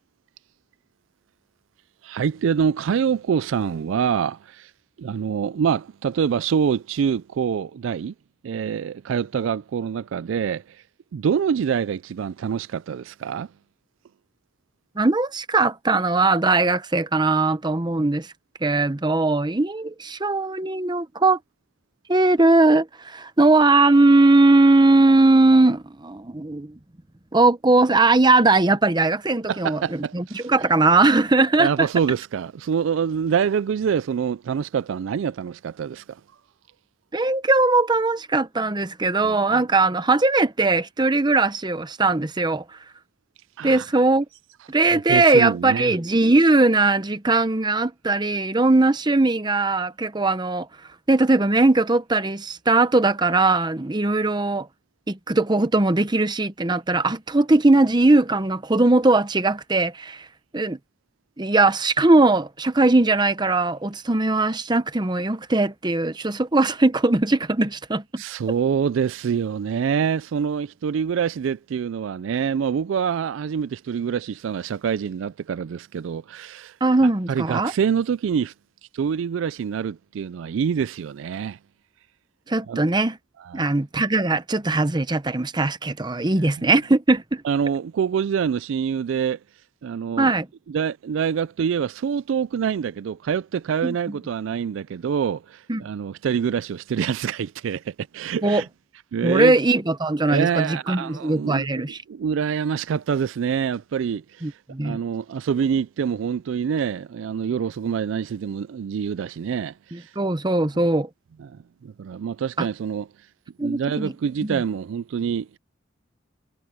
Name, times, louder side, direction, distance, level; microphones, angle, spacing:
voice 1, 2.0-4.7 5.0-8.1 8.4-10.8 11.1-13.5 29.5-30.5 31.6-36.2 39.2-39.6 43.6-43.8 44.9-45.9 68.2-76.7 77.3-78.5 78.9-81.6 82.7-82.9 83.4-83.7 86.3-86.7 87.4-89.4 89.8-90.3 90.7-98.6 99.1-99.6 100.3-101.7 102.1-104.5 104.8-110.1 110.8-110.9 111.4-113.1 113.6-115.5, right 7 dB, 75° right, 0.3 m, -26 dB
voice 2, 15.0-18.3 18.6-21.4 22.1-26.7 27.3-31.9 37.1-42.6 43.6-44.3 44.7-50.7 51.1-54.7 55.1-60.3 60.5-60.8 61.4-68.2 76.8-77.7 82.5-83.2 83.5-87.4 90.2-90.5 93.8-94.0 95.7-95.9 98.4-98.6 99.2-102.0 104.4-105.0 109.9-111.1 112.6-112.7 113.6-114.1 114.4-114.6, right 2 dB, 20° right, 0.8 m, -19 dB
head